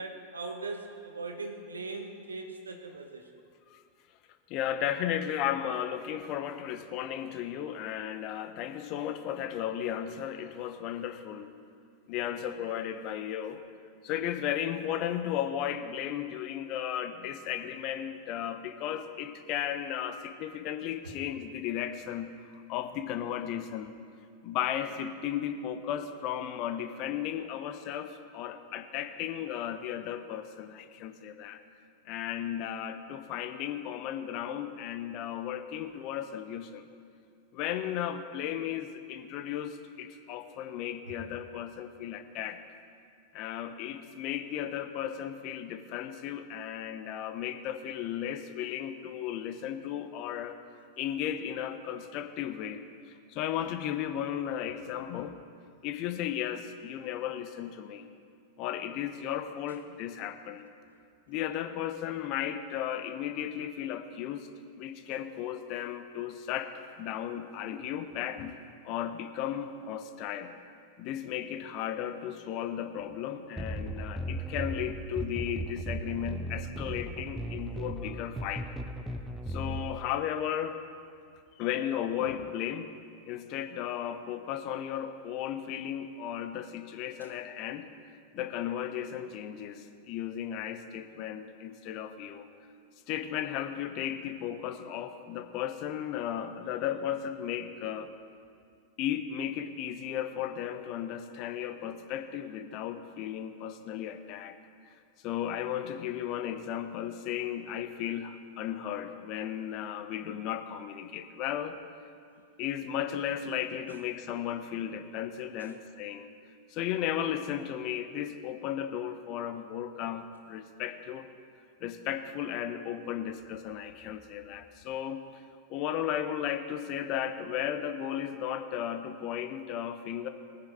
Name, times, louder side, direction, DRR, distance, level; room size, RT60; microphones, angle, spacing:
voice 1, 0.0-3.3 21.0-21.1 41.0-41.1 115.6-115.7, right 3 dB, 75° right, 4 dB, 1.6 m, -40 dB
voice 2, 4.5-11.5 12.1-13.6 14.0-23.9 24.4-31.6 32.0-36.8 37.5-42.6 43.3-50.5 51.0-52.8 53.1-55.4 55.8-58.1 58.6-60.6 61.3-64.5 64.8-68.6 68.8-70.5 71.0-78.7 79.5-80.8 81.6-82.9 83.3-87.9 88.3-92.5 93.1-98.1 99.0-104.5 105.2-111.8 112.6-116.3 116.7-121.3 121.8-125.4 125.7-130.3, left 10 dB, 40° left, 8 dB, 1.0 m, -35 dB
sound 1, 73.6-80.0, right 1 dB, 5° right, 0.9 m, -36 dB
20.0 x 9.5 x 4.9 m, 2.3 s
figure-of-eight pair, 90°, 0 cm